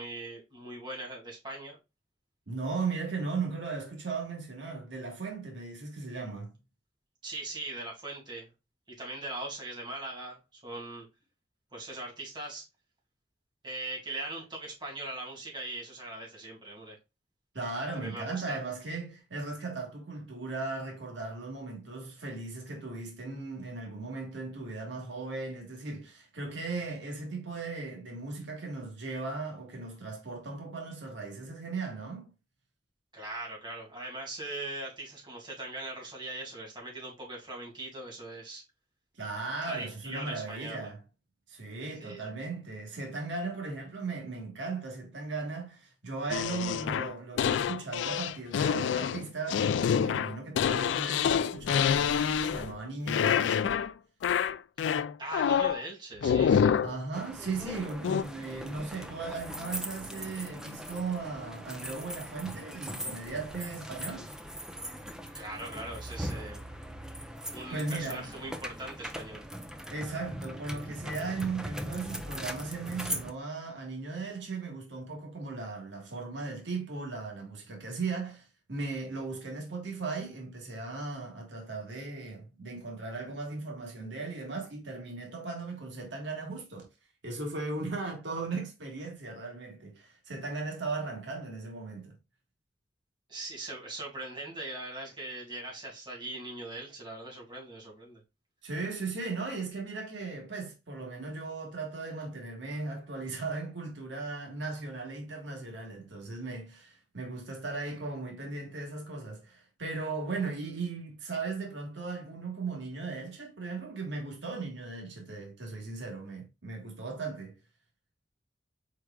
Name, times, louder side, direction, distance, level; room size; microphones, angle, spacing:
voice 1, 0.0-1.8 7.2-8.5 9.0-11.1 11.7-12.6 13.6-17.0 17.9-18.6 33.1-38.6 39.6-40.9 42.0-42.3 55.2-56.8 65.3-66.6 67.5-69.5 93.3-98.2, right 2 dB, 25° right, 2.4 m, -40 dB
voice 2, 2.5-6.5 17.5-32.3 39.1-41.0 41.5-53.8 56.8-64.3 67.7-68.3 69.9-86.9 87.2-92.2 98.6-117.6, right 3 dB, 80° right, 1.7 m, -37 dB
sound 1, 46.3-52.8 53.1-53.9 54.2-55.8 56.2-56.9 58.0-58.2, left 8 dB, 80° left, 0.3 m, -27 dB
sound 2, 57.1-73.3, equal, 5° right, 0.6 m, -40 dB
4.7 x 4.6 x 2.3 m
head